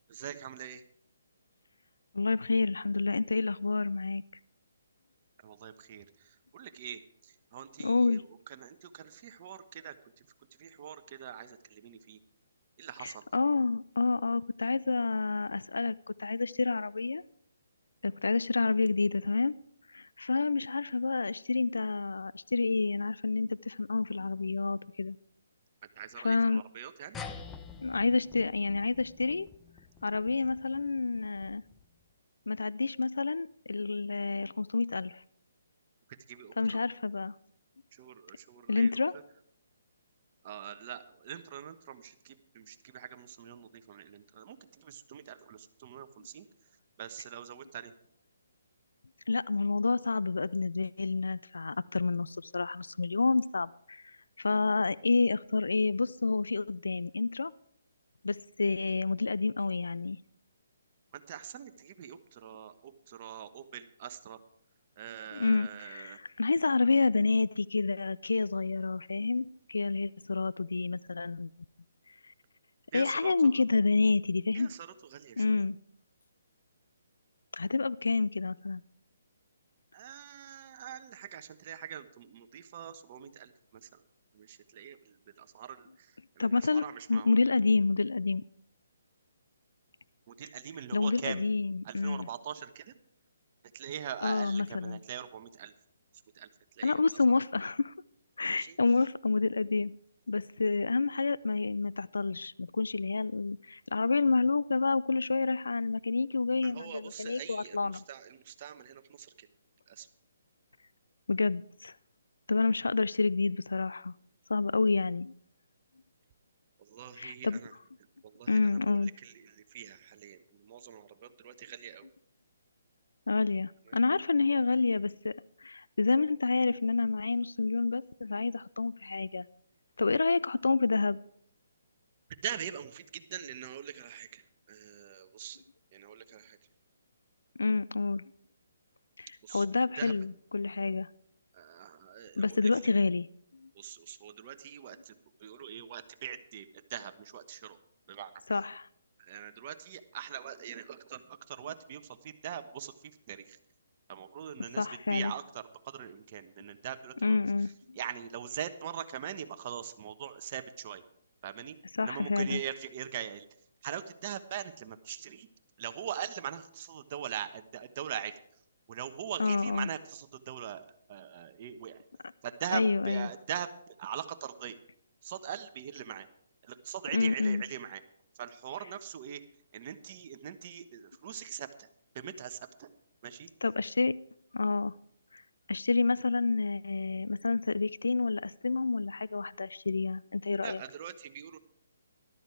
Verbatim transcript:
ازيك عامله ايه؟ والله بخير الحمد لله. انت ايه الاخبار معاك؟ أنا والله بخير. بقول لك ايه، هو انت قول. وكان انت وكان في حوار كده، كنت في كنت في حوار كده عايزه تكلميني فيه. ايه اللي حصل؟ اه اه اه كنت عايزه اسالك. كنت عايزه اشتري عربيه. كنت عايزه اشتري عربيه جديده، تمام. فمش عارفه بقى اشتري انت. اشتري ايه؟ انا عارفه ان انت بتفهم قوي في العربيات وكده. انت عايزه رايي في فعايزه العربيات يعني؟ اشتري، يعني عايزه اشتري عربيه مثلا. آه، ما تعديش مثلا ال ال خمسمية الف. ممكن تجيبي فمش الترا. عارفه بقى. شوفر شوفرليه الانترا. اوكتافيا. آه لا، الانترا الانترا مش هتجيب مش هتجيبي حاجه بنص مليون نظيفه من الانترا، ممكن تجيبي ستمائة الف ولا ستمائة وخمسين، بس لو زودت عليه. لا، ما الموضوع صعب بقى بالنسبة لي ان أنا ادفع اكتر من نص، بصراحة نص مليون صعب. فايه اختار ايه؟ بص، هو في قدامي انترا، بس موديل قديم قوي يعني. ما انت احسن لك تجيبي اوبترا اوبترا اوبل استرا. امم آه انا عايزة عربية بناتي كده، كيا صغيرة، فاهم؟ كيا اللي هي سيراتو دي مثلا. هي ايه حاجة سيارات من كده بناتي دي، هي فاهم؟ سيارات غاليه شويه. امم هتبقى بكام كده مثلا؟ آه، أقل حاجة عشان تلاقي حاجة نظيفة سبعمائة ألف مثلا. مش هتلاقيها بال- بالأسعار ال- طب مثلا أسعارها مش معقولة. موديل قديم، موديل قديم. موديل قديم اللي لو هو موديل كام؟ قديم. امم ألفين وأربعتاشر كده. هتلاقيها اه أقل كمان، مثلا. هتلاقيها أربعمائة ألف خمسمائة ألف، هتلاقيها انا بص بالأسعار. موافقة. ماشي. موافقة موديل قديم. بس أهم حاجة ما, ما تعطلش، ما تكونش اللي هي ال- العربية المهلوكة بقى، وكل شوية رايحة على الميكانيكي ما وجاية من عند هو بص، الميكانيكي أي وعطلانة. المستع... المستعمل هنا في مصر كده للأسف. بجد. طب أنا مش هقدر أشتري جديد بصراحة، صعب قوي يعني. والله طب. أنا والله أنا امم بقول قول. لك اللي اللي فيها حاليا إن معظم العربيات دلوقتي غالية قوي. غالية، أنا عارفة إن هي غالية، بس زي ما أنت عارف إن أنا معايا نص مليون بس، فعايزة أحطهم في حاجة. طب إيه رأيك أحطهم في دهب؟ الدهب هيبقى مفيد جدا، لان هقول لك على حاجه. آه بصي، يعني هقول لك على حاجه. امم قول. هو بص الدهب الذهب. حلو كل حاجة، آه هو بس دلوقتي بيفرق. غالي. بص بص هو دلوقتي وقت بيقولوا ايه، وقت بيع الدين الذهب مش وقت شراء. بمعنى صح. يعني دلوقتي احلى وقت، يعني اكتر اكتر وقت بيوصل فيه الذهب وصل فيه في التاريخ. فالمفروض ان الناس صح بتبيع فعلا. اكتر بقدر الامكان، لان الذهب دلوقتي ما بيوصل. امم يعني لو زاد مره كمان يبقى خلاص الموضوع ثابت شويه. فاهماني؟ انما صح ممكن فعلا. يرجع يرجع يقل. حلاوه الذهب بقى انك لما بتشتريه، لو هو قل معناها اقتصاد الدوله الدوله عالي، ولو هو اه غلي معناها اه اقتصاد الدوله آه، آه، ايه وقع. فالذهب ايوه ايوه. الذهب علاقه طرديه. الاقتصاد قل بيقل معاه، الاقتصاد عالي علي امم علي معاه. فالحوار نفسه ايه، ان انت ان انت فلوسك ثابته، قيمتها ثابته. ماشي. طب اشتري. اه اشتري مثلا، آه، مثلا سبيكتين، ولا اقسمهم، ولا حاجة واحدة اشتريها؟ انت ايه لا رأيك؟ دلوقتي بيقولوا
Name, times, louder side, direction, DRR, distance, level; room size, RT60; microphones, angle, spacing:
voice 1, 0.1-0.8 5.4-8.2 8.5-10.0 10.6-12.2 12.8-13.2 26.0-27.2 36.3-36.8 37.9-39.0 40.4-46.5 47.0-47.9 61.1-64.4 65.0-66.2 72.9-73.6 74.5-75.6 79.9-84.0 84.3-87.4 90.3-91.4 91.8-92.9 93.7-95.7 96.3-96.5 96.8-97.0 98.4-98.8 106.6-109.5 109.9-110.1 116.8-117.7 118.2-122.1 123.9-124.0 132.4-134.4 134.7-135.6 135.9-136.6 139.4-139.6 140.0-140.1 141.5-142.7 143.7-147.8 148.1-148.3 149.2-152.9 153.3-153.6 154.1-157.4 157.9-161.0 161.4-163.5 163.8-165.5 165.8-168.4 168.9-172.0 172.4-173.7 174.0-174.8 175.2-176.3 176.6-178.0 178.4-179.4 179.7-181.9 182.1-182.9 183.2-183.5 190.6-191.6, right 9 dB, 40° right, 10 dB, 1.1 m, -42 dB
voice 2, 2.1-4.2 7.8-8.2 13.0-17.2 18.0-19.6 19.9-25.2 26.2-26.6 27.8-29.5 30.0-31.6 32.5-35.2 36.6-37.3 38.7-39.1 49.3-57.5 58.2-60.2 65.3-71.5 72.9-74.7 75.4-75.8 77.5-78.8 86.4-88.4 90.9-92.3 94.2-95.0 96.8-97.9 98.4-99.9 100.3-108.0 111.3-111.9 112.5-114.1 114.5-115.3 117.2-117.6 118.5-119.1 123.3-129.5 130.0-131.2 137.6-138.2 139.2-141.1 142.4-143.3 143.6-143.7 148.5-148.9 154.8-155.3 157.2-158.0 161.9-162.6 169.4-169.9 172.7-173.3 177.1-177.6 183.6-184.2 184.5-184.9 185.3-185.4 185.7-190.8, left 3 dB, 85° left, 19 dB, 0.4 m, -29 dB
sound 1, 27.1-32.0, left 5 dB, 10° left, 0.9 m, -48 dB
13.5 x 12.5 x 4.6 m, 0.68 s
hypercardioid pair, 150°, 0 cm